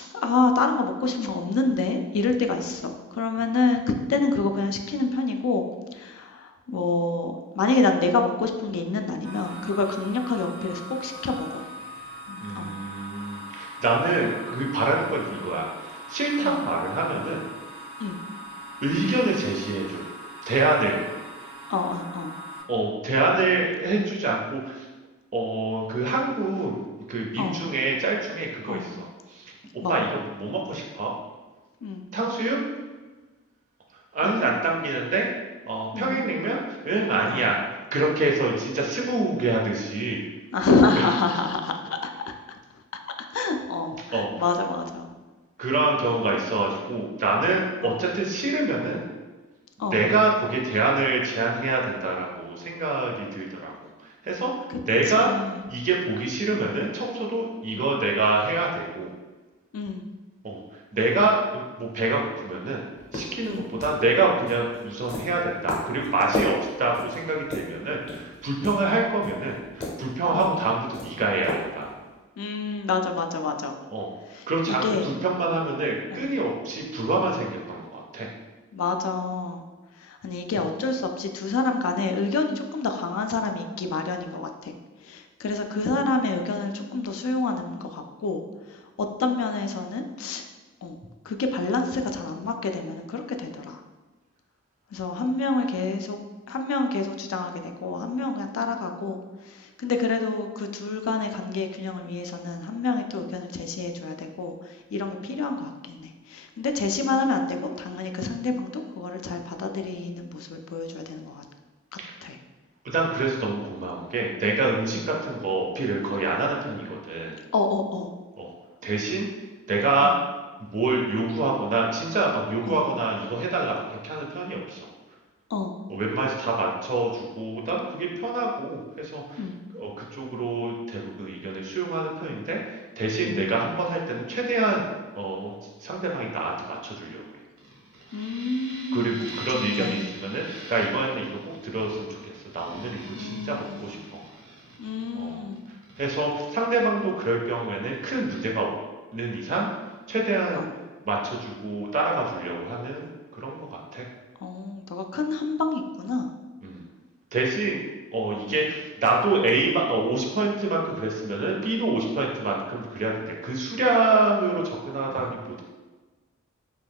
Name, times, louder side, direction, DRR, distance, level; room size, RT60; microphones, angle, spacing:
voice 1, 0.0-5.6 5.9-11.7 12.3-12.7 15.1-15.2 16.4-16.6 18.0-18.2 21.7-22.3 27.4-27.6 28.7-29.0 29.8-30.1 31.8-32.1 34.2-34.5 35.9-36.3 37.3-37.5 40.5-41.7 42.0-42.4 43.3-45.1 47.8-48.0 49.8-50.0 54.7-54.8 55.2-55.6 57.7-57.9 59.7-60.1 63.4-63.7 68.6-68.8 70.3-70.5 72.4-73.7 74.3-75.1 76.1-76.4 78.7-79.6 80.0-84.7 85.1-88.4 88.7-88.8 89.2-90.4 90.8-91.0 91.3-93.8 94.9-96.2 96.5-99.2 99.5-104.6 104.9-111.4 112.2-112.4 114.9-115.1 117.5-118.1 120.0-120.2 122.7-122.9 125.5-125.7 129.4-129.6 133.2-133.5 138.1-139.3 139.5-140.1 143.2-143.8 144.8-145.6 150.6-150.7 154.4-156.3 158.5-158.7 165.1-165.3, left 3 dB, 90° left, 6 dB, 0.3 m, -27 dB
sound 1, 9.2-22.6, right 1 dB, 85° right, 1.2 m, -40 dB
voice 2, 12.4-17.4 18.8-20.1 20.5-21.0 22.7-24.9 25.3-26.8 27.1-29.5 29.9-31.1 32.1-32.6 34.1-35.3 35.7-37.6 37.9-40.2 41.0-41.1 41.3-41.4 44.1-44.3 45.6-49.0 49.9-53.9 54.2-54.5 54.9-55.3 55.7-59.1 60.4-62.8 63.1-71.9 73.9-74.1 74.5-78.3 112.0-112.1 112.8-117.3 118.4-118.5 118.8-119.3 119.7-120.1 120.6-124.9 125.9-129.4 129.7-134.8 135.1-135.5 135.8-137.3 138.9-144.2 145.1-145.4 146.0-148.7 149.1-149.7 150.1-150.6 151.1-154.0 156.6-156.8 157.3-157.8 158.1-165.6, right 2 dB, 35° right, -1 dB, 0.4 m, -26 dB
sound 2, 63.0-72.2, left 1 dB, 35° left, 0.6 m, -36 dB
sound 3, 137.6-147.6 147.9-148.4, right 2 dB, 70° right, 0.8 m, -43 dB
3.0 x 2.2 x 3.4 m, 1.2 s
head